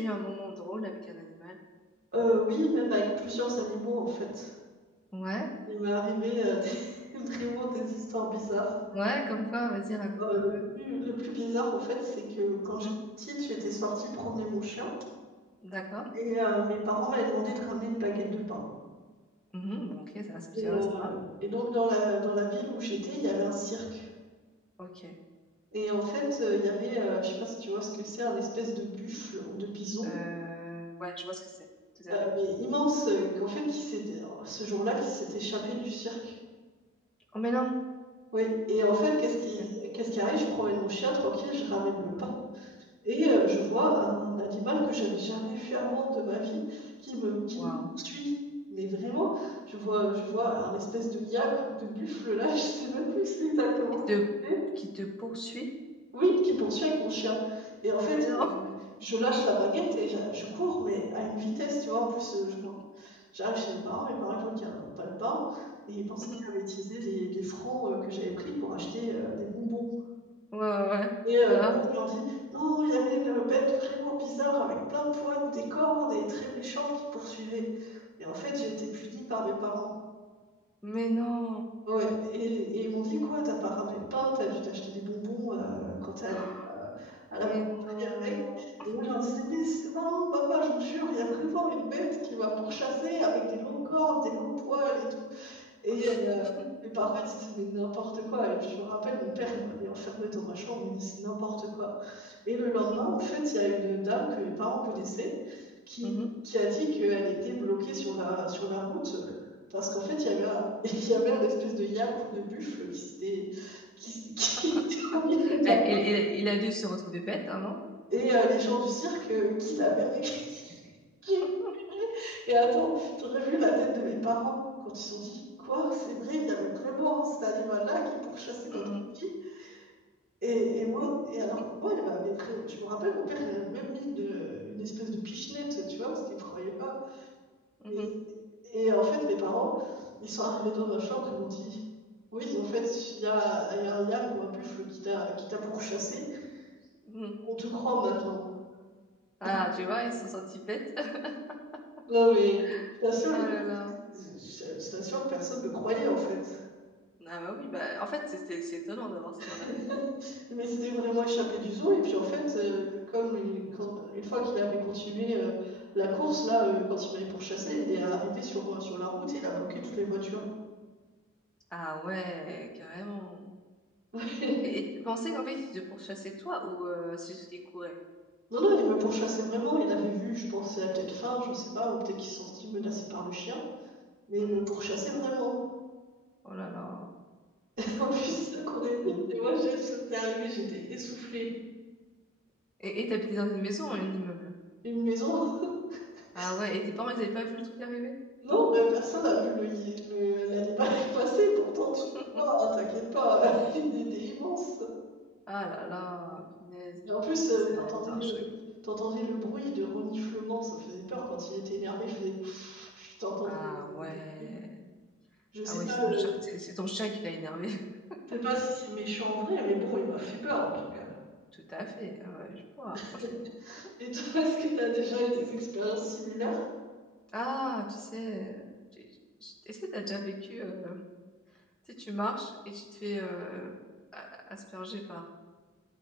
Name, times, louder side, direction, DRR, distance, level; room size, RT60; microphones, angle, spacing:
voice 1, 0.0-1.6 5.1-5.5 8.9-10.6 12.8-13.0 15.6-16.1 19.5-21.1 24.8-25.1 30.0-31.5 32.0-32.3 37.3-37.7 39.6-39.7 42.2-42.4 47.6-47.9 54.1-54.2 54.8-55.7 58.1-58.5 62.6-62.7 66.2-66.4 70.5-71.2 71.5-71.8 80.8-81.7 86.3-86.7 87.4-88.9 95.9-96.2 97.0-97.1 102.8-103.0 106.0-106.3 115.1-115.2 115.7-117.8 121.4-121.7 128.7-129.1 131.0-131.1 131.5-131.7 137.8-138.1 147.0-147.3 149.4-151.6 152.6-152.8 153.3-154.0 157.2-160.0 162.7-162.9 171.7-173.5 174.6-177.5 177.7-178.0 184.4-184.6 186.4-187.0 189.0-189.2 192.8-194.5 196.3-198.1 198.5-198.8 202.1-202.3 205.5-207.0 207.7-208.4 213.4-214.9 215.7-217.8 221.5-223.2 223.8-223.9 227.3-228.8 229.4-231.0 232.0-233.7 234.1-235.2, equal, 5° left, -2 dB, 2.1 m, -35 dB
voice 2, 2.1-4.5 5.7-8.7 10.2-12.9 13.2-14.9 16.1-18.6 20.5-24.1 25.7-30.1 32.1-36.4 38.3-42.3 42.6-42.7 43.0-47.7 48.0-48.3 48.7-54.0 54.4-54.6 56.1-58.5 59.0-69.9 71.2-79.9 81.9-87.5 88.0-88.4 88.8-96.5 96.9-105.6 105.9-106.1 106.4-109.3 109.7-116.0 118.1-120.7 121.2-121.5 121.9-128.9 129.2-129.8 130.4-136.9 137.9-138.1 138.6-139.9 140.2-141.8 142.3-146.4 147.5-148.4 152.1-152.6 153.0-153.4 154.1-156.6 159.4-170.5 174.1-174.6 178.5-183.6 184.3-185.6 187.8-191.5 194.8-196.5 198.4-204.9 207.0-208.5 208.8-214.1 214.4-214.5 215.5-216.3 218.3-221.1 222.9-223.3 223.6-226.7, equal, 45° right, -5 dB, 4.2 m, -31 dB
14.0 x 10.5 x 3.4 m, 1.3 s
head